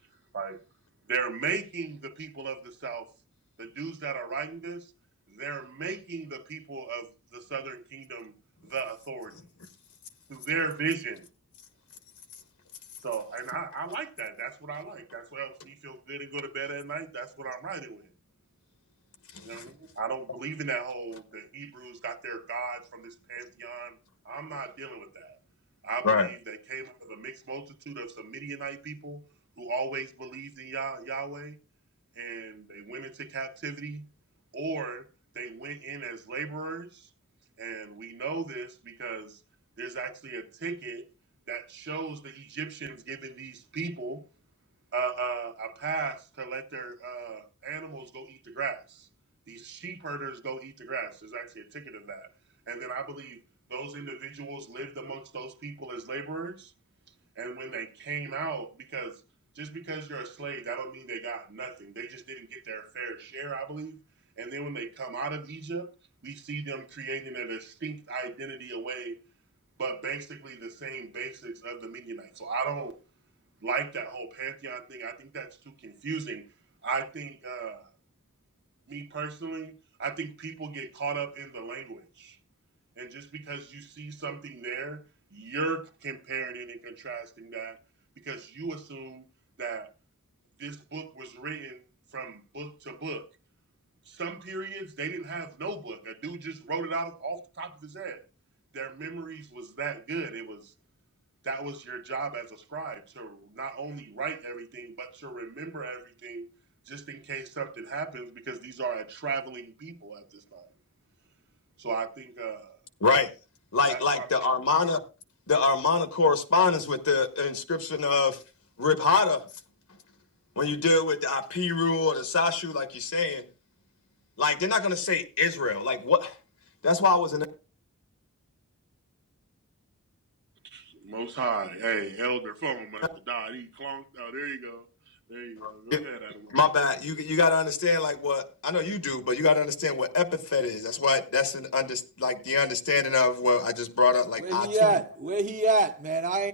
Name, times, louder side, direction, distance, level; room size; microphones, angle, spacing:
voice 1, 1.1-3.1 3.6-4.9 5.3-8.3 8.6-9.4 10.3-11.3 13.0-18.1 19.4-24.0 24.2-25.4 25.8-29.2 29.6-31.6 32.2-34.1 34.5-35.1 35.3-37.1 37.6-39.4 39.8-41.1 41.5-44.2 44.9-49.1 49.5-52.3 52.7-53.4 53.7-56.7 57.4-59.2 59.6-64.0 64.4-65.9 66.2-69.2 69.8-73.0 73.6-76.4 76.8-77.9 78.9-82.4 83.0-85.0 85.3-87.8 88.2-89.2 89.6-89.9 90.6-91.8 92.1-93.2 94.1-98.2 98.7-100.7 101.4-106.5 106.9-110.7 111.8-112.8 113.9-114.5 130.7-136.6, right 4 dB, 50° right, 1.2 m, -36 dB
voice 2, 113.7-115.0 115.5-118.4 118.8-119.4 120.6-123.5 124.4-126.3 126.8-127.4 135.6-136.0 136.5-144.7, left 4 dB, 85° left, 1.2 m, -25 dB
voice 3, 144.4-146.5, right 2 dB, 35° right, 0.9 m, -25 dB
16.0 x 10.5 x 2.4 m
head